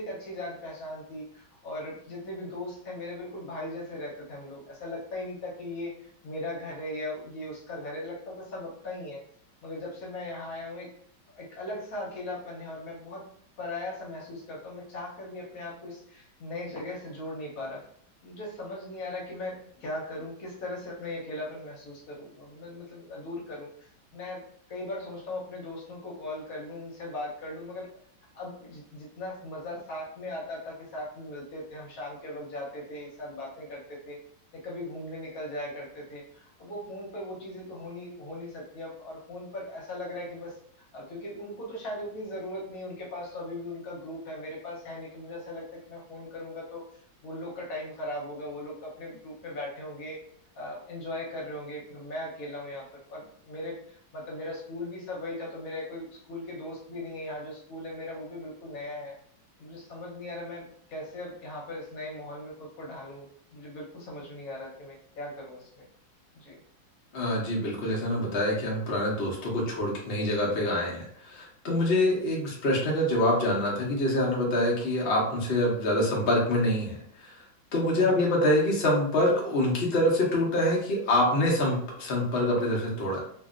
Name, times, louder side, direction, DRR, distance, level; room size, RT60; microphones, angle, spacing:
voice 1, 0.0-9.2 9.6-10.9 11.3-13.2 13.6-17.8 18.2-24.4 24.7-27.9 28.3-34.2 34.6-40.6 40.9-46.8 47.2-50.2 50.5-59.1 59.6-65.9 66.3-66.6 77.9-78.2, left 1 dB, 55° left, -3 dB, 1.1 m, -38 dB
voice 2, 67.1-77.3 77.7-83.2, left 1 dB, 80° left, -3 dB, 0.5 m, -25 dB
2.8 x 2.6 x 2.4 m, 0.63 s
omnidirectional pair, 2.1 m